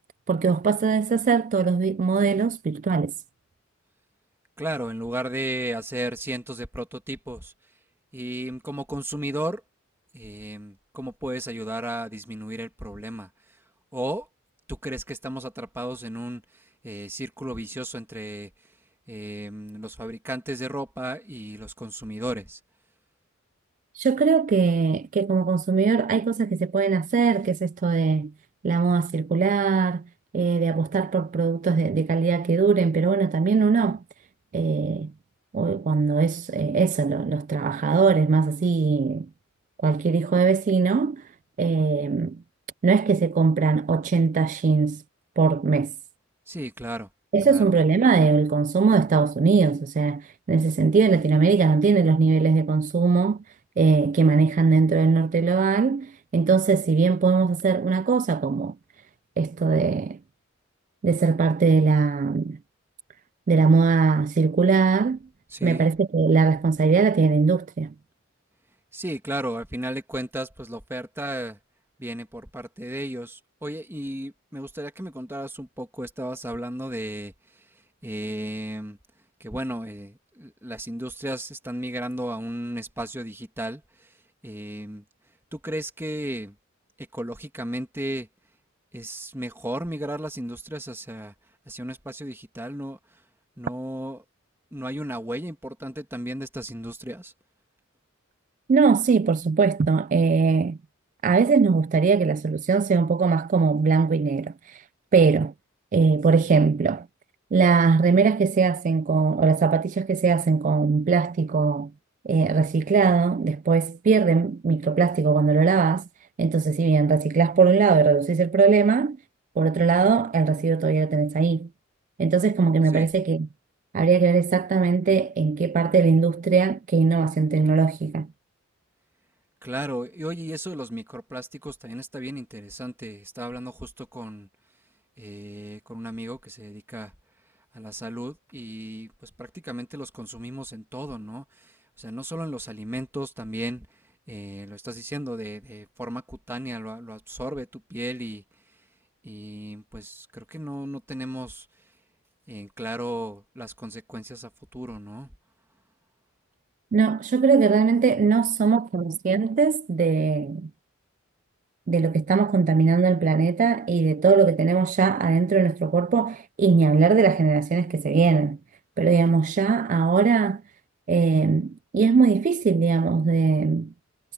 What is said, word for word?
porque vos pasás a hacer todos los vi- modelos virtuales. Claro, en lugar de hacer cientos de prototipos. Y como consumidor, em, ¿cómo puedes ayudar a disminuir el problema? ¿O tú crees que estamos atrapados en un eh, círculo vicioso entre em, los fabricantes de ropa y los consumidores? Yo creo que, que como consumidor hay cosas que se pueden hacer, que es esto de la moda circular, eh, de apostar por productos de, de calidad que duren, pero bueno, también uno, eh, o- cuando es eh, eso, lo- los trabajadores, más así, cualquier hijo de vecino, eh, no es que se compran ochenta jeans por mes. Sí, claro, Eso es un claro. problema del consumo de Estados Unidos, o sea, en ese sentido Latinoamérica no tiene los niveles de consumo eh, que manejan dentro del norte global. Entonces, si bien podemos hacer una cosa como esto de, de ser parte de la, de la moda circular, me Sí. parece que la responsabilidad la tiene la industria. Sí, claro, al final de cuentas, pues la oferta viene por parte de ellos. Oye, y me gustaría que me contaras un poco, estabas hablando de em, que, bueno, eh, las industrias están migrando a un espacio digital. Em, ¿Tú crees que ecológicamente es mejor migrar las industrias hacia, hacia un espacio digital? ¿No, no, no hay una huella importante también de estas industrias? No, sí, por supuesto. Eh, a veces nos gustaría que la solución sea un poco más como blanco y negro. Pero, eh, por ejemplo, las remeras que se hacen con, o las zapatillas que se hacen con plástico eh, reciclado, después pierden microplástico cuando lo lavas. Entonces, si bien reciclás por un lado y reducís el problema, por otro lado, el residuo todavía lo tenés ahí. Entonces, como que me Sí. parece que habría que ver exactamente en qué parte de la industria, qué innovación tecnológica. Claro, y oye, y eso de los microplásticos también está bien interesante. Estaba hablando justo con, eh, con un amigo que se dedica a la salud y pues prácticamente los consumimos en todo, ¿no? O sea, no solo en los alimentos, también eh, lo estás diciendo de, de forma cutánea, lo, lo absorbe tu piel y, y pues creo que no, no tenemos en claro las consecuencias a futuro, ¿no? No, yo creo que realmente no somos conscientes de de lo que estamos contaminando el planeta y de todo lo que tenemos ya adentro de nuestro cuerpo, y ni hablar de las generaciones que se vienen. Pero digamos, ya ahora, eh, y es muy difícil, digamos, de,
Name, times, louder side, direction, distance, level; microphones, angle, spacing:
voice 1, 0.3-3.1 23.9-28.3 28.6-30.0 30.3-34.0 34.5-35.1 35.5-39.3 39.8-41.3 41.6-42.4 42.8-45.0 45.4-45.9 47.3-53.4 53.8-58.7 59.4-60.2 61.0-62.6 63.5-65.2 65.6-67.9 98.7-100.8 101.2-104.8 105.1-105.5 105.9-107.1 107.5-111.9 112.2-116.1 116.4-119.2 119.6-121.7 122.2-123.5 123.9-128.3 156.9-160.7 161.9-168.6 169.0-170.6 171.1-173.9, right 5 dB, 40° right, 0.3 m, -20 dB
voice 2, 4.6-7.5 8.1-9.6 10.1-13.3 13.9-14.3 14.7-18.5 19.1-22.6 46.5-47.1 47.4-47.7 65.5-65.9 68.9-71.6 72.0-77.3 78.0-79.0 79.4-84.1 84.4-85.0 85.5-86.5 87.0-88.3 88.9-91.3 91.7-93.0 93.6-94.2 94.7-97.3 122.8-123.1 129.6-134.5 135.2-137.1 137.7-143.9 144.3-148.4 149.2-151.7 152.5-155.3, right 1 dB, 10° right, 2.4 m, -34 dB
head